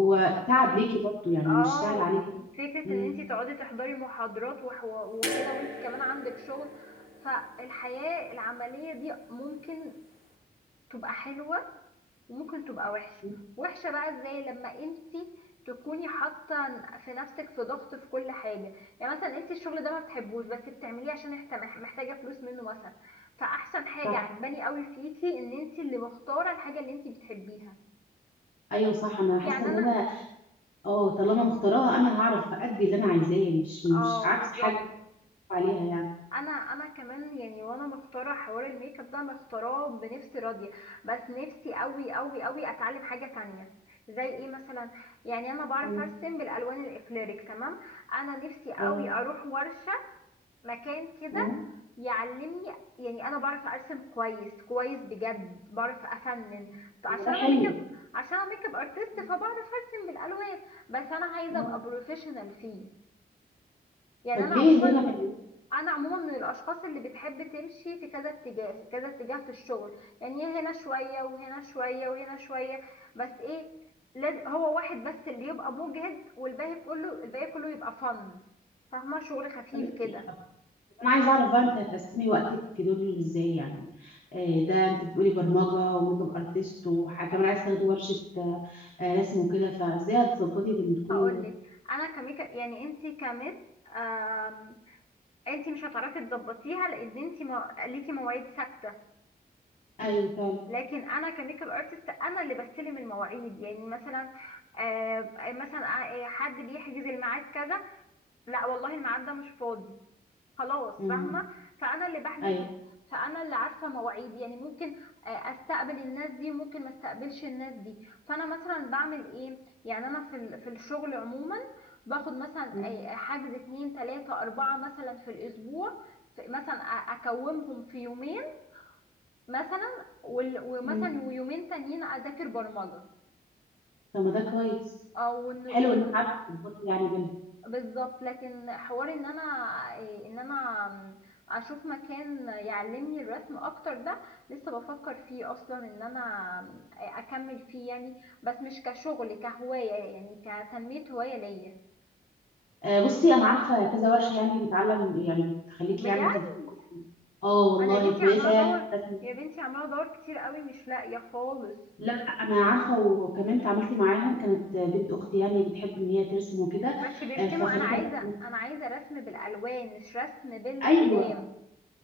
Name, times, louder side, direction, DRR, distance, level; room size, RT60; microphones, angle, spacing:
voice 1, 0.0-2.2 2.8-3.1 24.0-24.2 28.7-30.0 30.8-34.8 35.5-36.1 45.8-46.0 48.8-49.0 51.3-51.5 57.3-57.7 61.5-61.7 64.3-65.3 79.7-79.9 81.0-91.4 100.0-100.6 111.0-111.3 112.4-112.6 122.7-122.8 130.8-131.0 134.1-134.8 135.7-137.3 152.8-156.4 156.9-157.0 157.4-158.7 159.1-159.2 162.0-168.3 170.8-171.3, left 1 dB, 55° left, -1 dB, 2.7 m, -26 dB
voice 2, 1.4-2.0 2.5-10.0 10.9-11.7 12.3-13.2 13.6-15.3 15.7-27.7 29.4-29.9 33.9-34.7 36.3-50.1 50.6-51.5 52.0-57.8 58.1-62.9 64.2-65.1 65.7-73.7 74.1-78.4 78.9-80.3 91.1-93.6 93.9-95.0 95.5-99.0 100.7-108.0 108.5-110.0 110.6-112.7 113.1-119.6 119.8-129.0 129.5-133.0 135.1-136.1 137.6-151.7 156.0-156.7 157.8-158.8 159.2-161.8 167.0-171.5, left 1 dB, 35° left, 1 dB, 2.3 m, -35 dB
sound 1, 5.2-8.4 9.6-9.7, left 1 dB, 75° left, 6.8 m, -38 dB
22.5 x 8.5 x 4.5 m, 0.81 s
wide cardioid pair, 105°, 17 cm